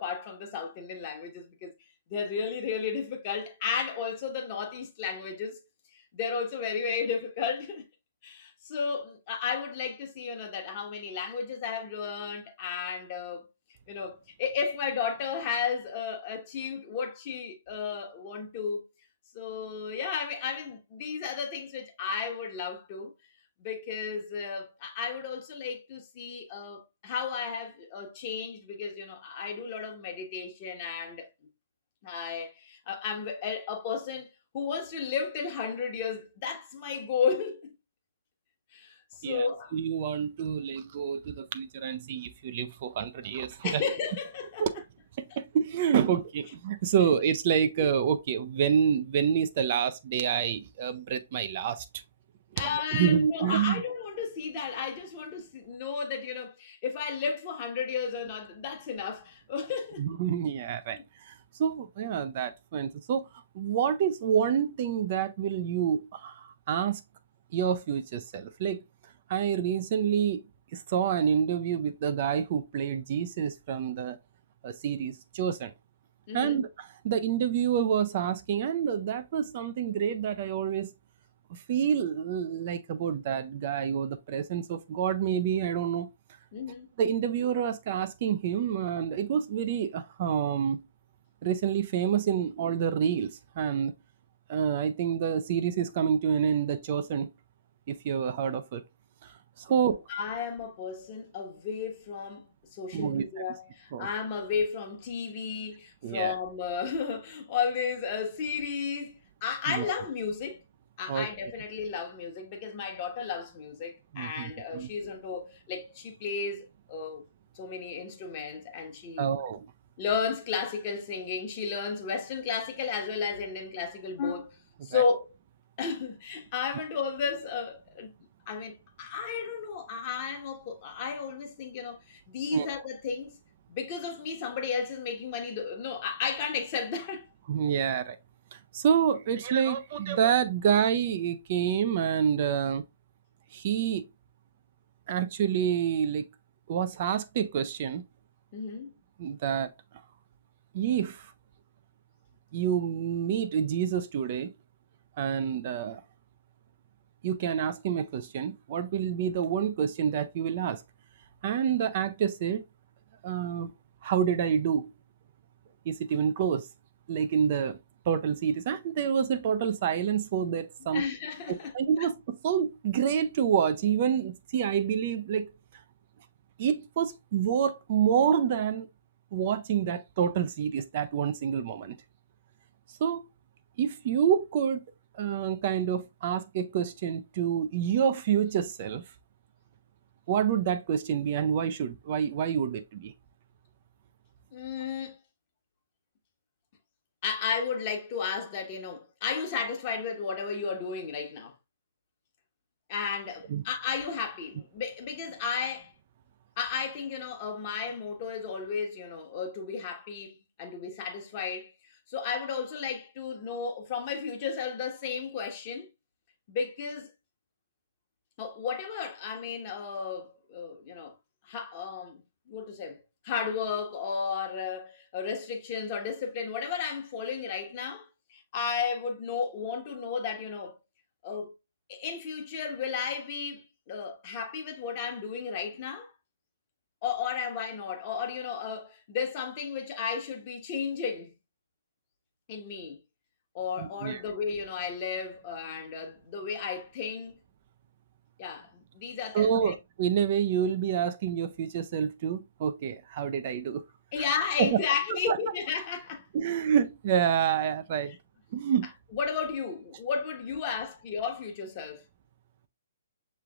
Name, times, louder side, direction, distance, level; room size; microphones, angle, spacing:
voice 1, 0.0-1.7 2.1-5.6 6.1-7.9 8.2-13.5 13.9-18.9 19.3-23.1 23.6-31.3 32.0-34.3 34.5-37.7 38.7-39.7 43.6-44.7 52.6-60.1 60.9-61.1 76.3-76.6 86.5-86.9 99.7-110.6 111.0-117.2 117.5-119.3 120.0-124.5 124.8-125.3 125.8-128.1 128.5-133.4 133.7-137.2 148.5-149.0 170.9-171.7 172.0-172.1 194.5-195.2 197.2-201.5 202.9-205.9 206.6-211.7 212.1-215.9 216.5-217.1 218.4-221.1 221.5-222.2 222.5-230.8 231.2-231.5 231.9-236.1 237.0-241.3 242.5-243.0 243.5-247.4 248.4-249.7 254.1-256.3 259.1-262.0, left 6 dB, 35° left, 1.1 m, -33 dB
voice 2, 39.7-43.8 44.6-44.7 45.2-51.9 52.5-53.8 60.0-61.3 61.6-63.3 63.5-67.0 67.5-68.8 69.3-70.4 70.7-74.2 74.6-75.7 76.3-80.9 81.5-86.1 87.0-90.8 91.4-93.9 94.5-97.3 97.9-98.8 99.2-100.0 102.9-103.2 103.9-104.1 106.0-106.3 109.7-109.9 111.1-111.3 114.1-114.9 119.2-119.7 124.9-125.0 132.5-132.7 137.5-138.2 138.5-142.8 143.5-144.1 145.1-146.2 146.7-148.0 149.2-149.7 150.7-151.3 152.5-154.5 155.2-156.0 157.2-160.8 161.4-162.6 163.2-163.7 164.0-164.9 165.9-166.7 167.1-167.8 168.1-171.0 171.7-175.5 176.6-178.9 179.3-182.0 183.0-183.2 183.8-184.8 185.1-189.0 190.3-193.1 203.5-203.6 243.8-244.2 249.3-253.8 254.2-254.3 254.6-254.8 255.3-255.4 256.3-258.2 258.5-258.9, right 8 dB, 45° right, 0.4 m, -28 dB
6.6 x 3.2 x 2.4 m
figure-of-eight pair, 130°, 0 cm